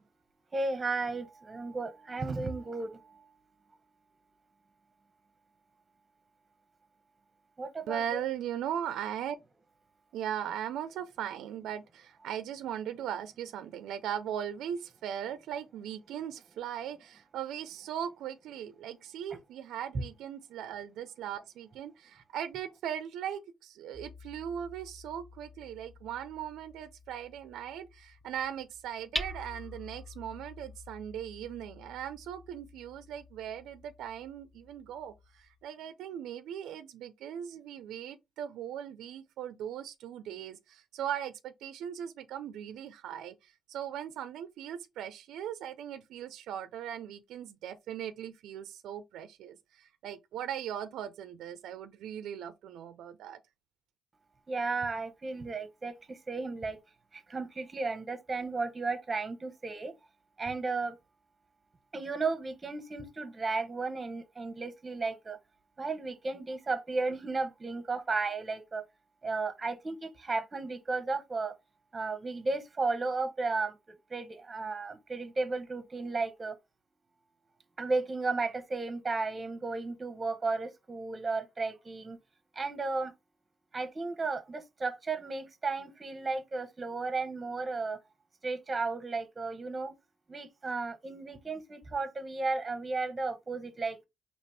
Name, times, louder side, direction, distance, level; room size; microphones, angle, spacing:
voice 1, 0.5-3.3 7.6-8.2 54.5-56.8 57.1-59.9 60.4-61.0 61.9-65.4 65.8-68.8 69.2-71.5 71.9-73.8 74.1-76.6 77.8-82.2 82.5-83.1 83.7-88.0 88.4-89.9 90.3-94.1, right 3 dB, 25° right, 0.8 m, -34 dB
voice 2, 7.9-9.4 10.1-53.4, right 9 dB, 85° right, 0.4 m, -39 dB
Hammer, 23.9-35.7, left 1 dB, 5° left, 0.4 m, -46 dB
4.1 x 2.9 x 3.3 m
cardioid pair, 90°, 0 cm